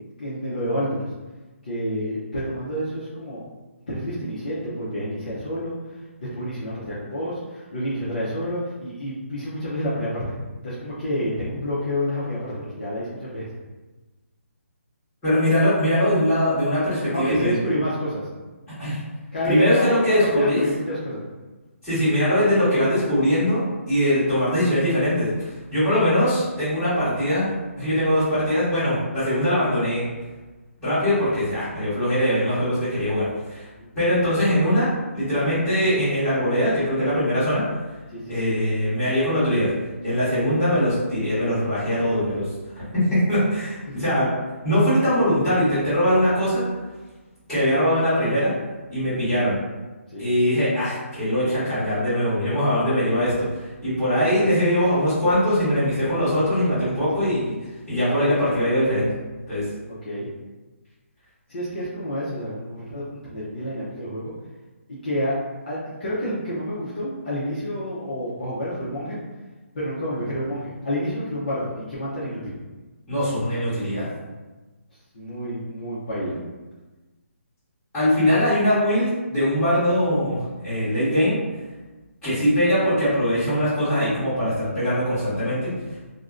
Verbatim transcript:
que de lo de Baldur's, que retomando eso es como, tenés listo iniciar, te volví a iniciar solo, después inicié una partida con vos, luego inicié otra vez solo, y, y hice muchas veces la primera parte. Entonces como que tengo un bloqueo en esa primera parte porque ya la hice muchas veces. Pero míralo, míralo de un lado, de una perspectiva Aunque sí diferente. descubrí más cosas. Cada día Primero es de lo que aprendes a descubrir descubrís. muchas cosas. Sí, sí, míralo desde lo que vas descubriendo y de tomar decisiones diferentes. Yo por lo menos tengo una partida, yo tengo dos partidas. Bueno, la segunda la abandoné rápido porque ya, me dio flojera de ver más juegos que quería jugar. Pero entonces en una, literalmente en, en la arboleda, que creo que es la primera zona, Sí, sí, sí. eh, me haría con otro líder. En la segunda me los tiré, me los rajé a todos, me los... O sea, no fue tan voluntario, intenté robar una cosa que había robado en la primera y me pillaron. Sí. Y dije, ah, qué locha cargar de nuevo, miremos a dónde me lleva esto. Y por ahí dejé vivos a unos cuantos y me enemicé con los otros y maté un poco y, y ya por ahí la partida ha ido diferente. Entonces, Ok. Sí, es que es como eso, o sea, como tratar de entender bien la dinámica del juego. Y que a- a- creo que lo que más me gustó al inicio o, o jugar fue el monje, pero nunca volví a querer el monje. Al inicio me quería un bardo y qué man tan inútil. no son una inutilidad. Es muy, muy paila. Al final hay una build de un bardo eh, late game que sí pega porque aprovecha unas cosas ahí como para estar pegando constantemente.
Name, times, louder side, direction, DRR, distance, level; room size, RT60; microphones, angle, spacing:
voice 1, 0.2-1.0 1.6-3.4 3.9-10.3 10.6-13.5 17.1-18.3 19.3-21.2 33.8-34.0 38.1-38.5 43.9-44.0 50.1-50.3 57.1-57.2 60.0-60.3 61.5-64.3 65.0-65.3 65.7-69.2 69.7-72.5 75.1-76.4 78.3-78.4, equal, 40° left, -9 dB, 0.6 m, -29 dB
voice 2, 15.2-17.6 18.8-19.0 19.4-20.6 21.8-27.5 27.8-30.0 30.8-33.7 34.0-34.9 35.1-37.6 38.3-39.7 40.0-42.5 42.7-44.3 44.6-46.6 47.5-48.5 48.9-49.6 50.2-57.4 57.9-59.1 59.5-59.6 73.1-74.1 77.9-80.4 80.6-81.4 82.2-85.7, equal, 5° left, -18 dB, 1.2 m, -21 dB
2.4 x 2.1 x 2.4 m, 1.2 s
hypercardioid pair, 175°, 8 cm